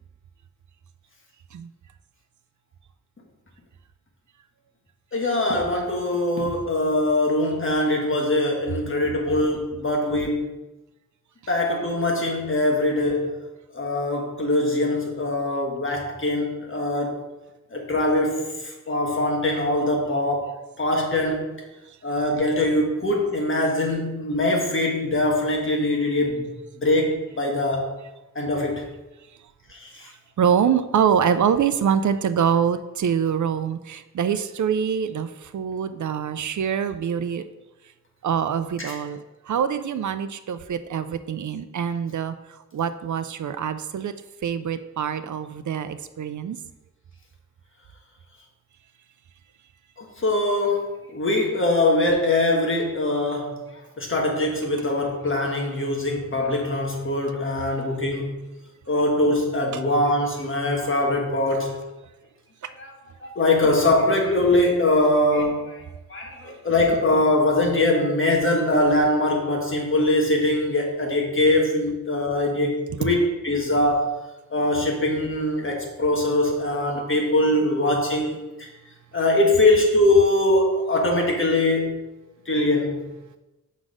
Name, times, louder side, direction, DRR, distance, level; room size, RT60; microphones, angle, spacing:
voice 1, 5.1-10.6 11.5-13.3 13.7-17.2 17.7-21.6 22.0-26.5 26.7-28.0 28.3-28.9 29.7-30.1 38.8-39.0 50.0-53.7 54.0-58.4 58.9-61.8 62.8-62.9 63.2-65.8 66.1-74.2 74.5-78.7 79.1-82.0 82.5-83.0, left 1 dB, 45° left, 0 dB, 1.4 m, -22 dB
voice 2, 30.4-37.4 38.2-39.2 39.5-42.3 42.7-44.1 44.4-46.6, right 7 dB, 75° right, 12 dB, 0.5 m, -24 dB
6.3 x 4.0 x 4.9 m, 1.0 s
wide cardioid pair, 110°, 30 cm